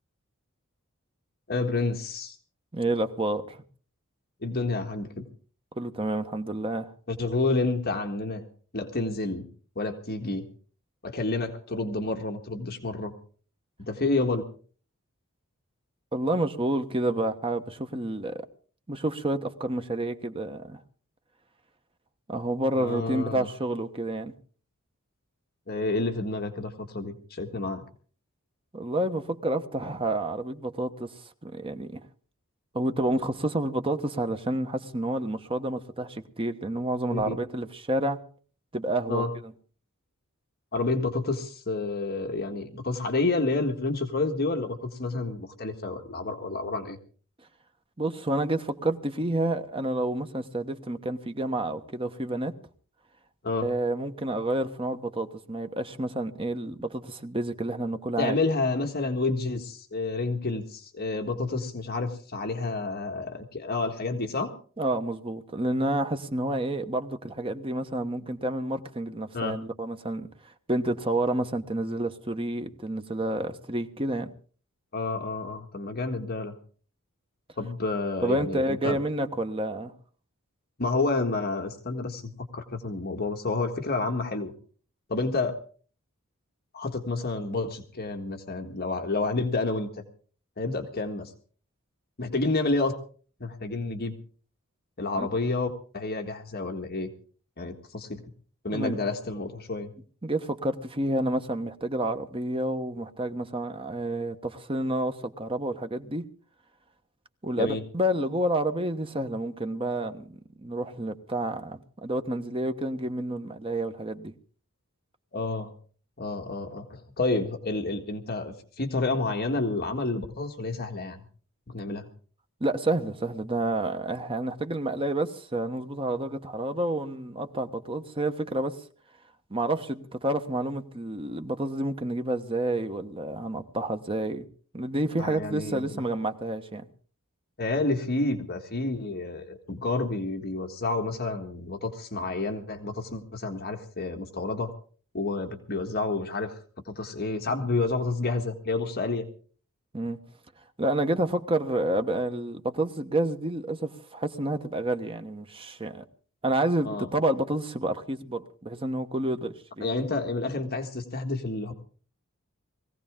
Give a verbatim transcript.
يا برنس. ايه الاخبار؟ إيه الدنيا يا حاج كده؟ كله تمام الحمد لله. مشغول انت عننا، لا بتنزل ولا بتيجي. بكلمك ترد مرة ما تردش مرة. انت في ايه يا بل؟ والله مشغول كده، بحاول بشوف ال... بشوف شوية افكار مشاريع كده، اهو بره الروتين بتاع آه. الشغل وكده يعني. ايه اللي في دماغك كده الفترة دي؟ شايفني معاك. والله بفكر افتح عربية بطاطس يعني، او تبقى متخصصة في البطاطس، علشان حاسس ان هو المشروع ده ما اتفتحش كتير، لان معظم العربيات مم. اللي في الشارع تبقى قهوة اه، وكده. عربية بطاطس، آه يعني بطاطس عادية اللي هي الفرنش فرايز دي، ولا بطاطس مثلا مختلفة، ولا عبارة ولا عبارة عن ايه؟ بص، وانا جيت فكرت فيها، انا لو مثلا استهدفت مكان فيه جامعة او كده وفيه بنات، اه، آه، ممكن اغير في نوع البطاطس، ما يبقاش مثلا ايه البطاطس البيزك اللي احنا بناكلها عادي. تعملها مثلا ويدجز، آه رينكلز، آه بطاطس مش عارف عليها ك- اه الحاجات دي صح؟ اه مظبوط، لان انا حاسس ان هو ايه برضك الحاجات دي مثلا ممكن تعمل ماركتنج لنفسها، اللي اه، هو مثلا بنت تصورها مثلا تنزلها ستوري، تنزلها ستريك كده يعني. اه، اه، اه، طب ما جامد ده. طب آه، طب انت يعني ايه جاية انت. منك ولا؟ ما هو ما استنى بس نفكر كده في الموضوع، بس هو هو الفكره العامه حلوه. طب انت حاطط مثلا بادجت كام مثلا؟ لو ع- لو هنبدا انا وانت، هنبدا بكام مثلا؟ محتاجين نعمل ايه اصلا؟ إحنا محتاجين نجيب العربيه هي جاهزه ولا ايه؟ يعني التفاصيل كده، بما انك انا درست الموضوع شويه. جيت فكرت فيها، انا مثلا محتاج العربية، ومحتاج مثلا آه، تفاصيل ان انا اوصل كهرباء والحاجات دي، والادوات جميل. بقى اللي جوه العربية دي سهلة، ممكن بقى نروح لبتاع ادوات منزلية وكده نجيب منه المقلاية والحاجات دي. اه، اه، اه، اه، طيب ال ال انت في طريقه معينه لعمل البطاطس ولا هي سهله يعني؟ ممكن نعملها. لا سهلة سهلة ده، إحنا هنحتاج المقلاية بس نظبطها على درجة حرارة ونقطع البطاطس، هي الفكرة بس. معرفش انت تعرف معلومة البطاطس دي ممكن نجيبها ازاي ولا هنقطعها ازاي؟ دي في آه، حاجات لسه يعني لسه ما جمعتهاش يعني. تهيألي فيه بيبقى فيه آه، تجار بي بيوزعوا مثلا بطاطس معينة، بطاطس مثلا مش عارف آه، مستوردة. وبيوزعوا مش عارف بطاطس ايه، ساعات بيوزعوا بطاطس جاهزة اللي هي نص قلية. مم. لا انا جيت افكر ابقى البطاطس الجاهزة دي للاسف حاسس انها تبقى غالية يعني، مش انا عايز اه، طبق البطاطس يبقى رخيص برضه، بحيث ان هو كله يقدر يعني يشتريه. انت من الاخر انت عايز تستهدف اللي هو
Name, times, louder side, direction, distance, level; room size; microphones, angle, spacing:
voice 1, 1.5-2.4 4.4-5.3 7.1-8.4 8.7-9.5 9.8-10.5 11.0-13.1 13.8-14.4 22.8-23.5 25.7-27.8 37.1-37.4 39.1-39.3 40.7-47.0 53.4-53.7 58.2-64.5 69.3-69.6 74.9-76.5 77.6-79.0 80.8-84.5 85.1-85.6 86.7-90.0 90.6-91.3 92.2-92.9 93.4-94.2 95.0-95.7 95.9-97.1 97.6-98.2 98.6-99.9 107.6-107.8 115.3-115.7 116.2-121.2 121.7-122.1 135.2-136.0 137.6-144.7 145.1-146.6 146.9-149.3 156.8-157.1 159.8-161.7, left 3 dB, 45° left, 1.7 m, -29 dB
voice 2, 2.7-3.6 5.7-6.9 16.1-18.5 18.9-20.8 22.3-24.3 28.7-32.0 32.7-38.2 38.7-39.5 48.0-52.5 53.6-58.4 64.8-74.3 78.2-79.9 95.2-95.3 98.7-99.0 100.2-106.3 107.4-114.3 122.6-128.8 129.5-134.5 134.7-136.9 149.9-150.2 150.8-156.0 156.4-159.9, right 1 dB, 25° right, 1.2 m, -29 dB
21.5 x 16.0 x 3.7 m
head